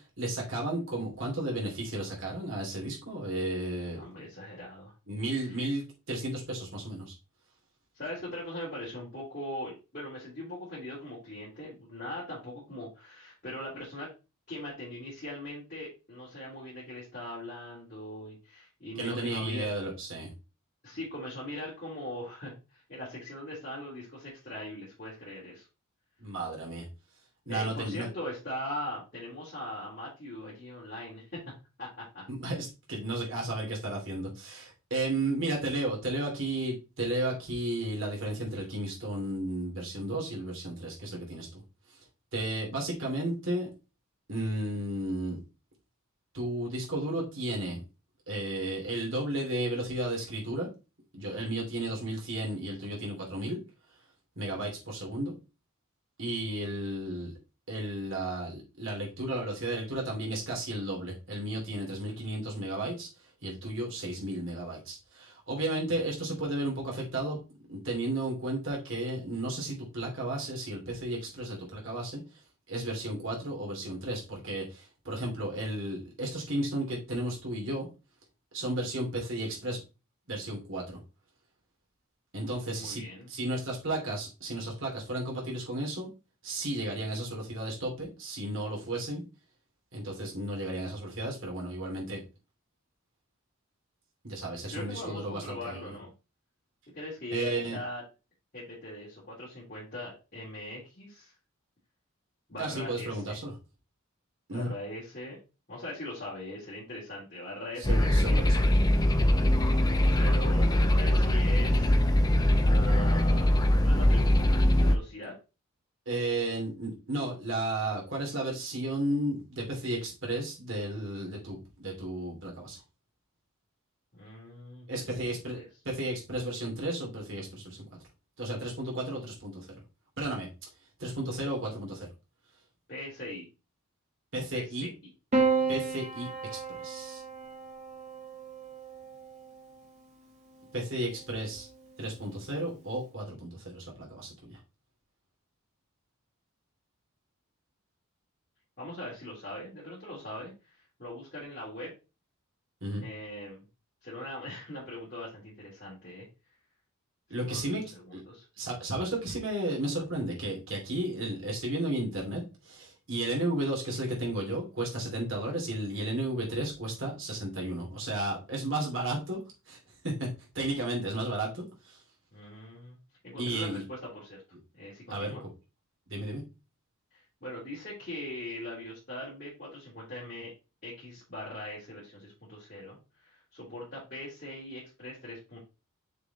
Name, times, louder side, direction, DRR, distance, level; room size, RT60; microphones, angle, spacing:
voice 1, 0.0-4.1 5.1-7.1 18.9-20.3 26.2-26.9 27.5-28.1 32.3-41.5 41.9-42.0 42.3-43.7 44.3-45.4 46.3-47.8 48.3-50.7 51.1-53.6 54.4-55.3 56.2-57.4 57.7-67.4 67.7-72.2 72.7-77.9 78.5-79.8 80.3-81.0 82.3-86.1 86.4-89.2 89.9-92.2 94.2-95.9 97.3-97.8 102.6-103.5 104.5-104.7 107.8-108.6 116.1-122.8 124.9-125.6 125.8-127.9 128.4-129.8 130.2-130.5 131.0-132.1 134.3-134.9 135.7-137.2 140.7-141.7 142.0-144.6 152.8-153.0 157.3-157.8 158.1-158.2 158.6-169.4 169.7-170.3 170.5-172.0 173.4-173.8 175.1-175.3 176.1-176.4, right 1 dB, 60° right, -2 dB, 2.9 m, -33 dB
voice 2, 4.0-4.9 5.4-5.6 7.9-14.1 14.5-19.7 20.8-25.7 27.5-32.2 54.5-54.6 82.7-83.3 94.6-96.1 96.9-98.0 98.5-101.3 102.5-103.4 104.5-105.4 105.7-108.6 109.6-112.0 112.6-113.5 113.8-114.5 114.8-115.3 124.1-124.9 125.1-125.6 132.9-133.4 134.5-134.9 148.8-151.9 153.0-153.6 154.0-156.3 157.4-158.5 172.3-173.0 173.2-174.4 174.7-175.4 177.1-180.5 180.8-185.6, left 1 dB, 40° left, -7 dB, 3.2 m, -41 dB
sound 1, 107.8-115.0, left 1 dB, 20° left, 0.5 m, -22 dB
Piano, 135.3-139.8 141.0-141.7, right 4 dB, 35° right, 1.8 m, -32 dB
6.8 x 5.2 x 4.1 m, 0.29 s
head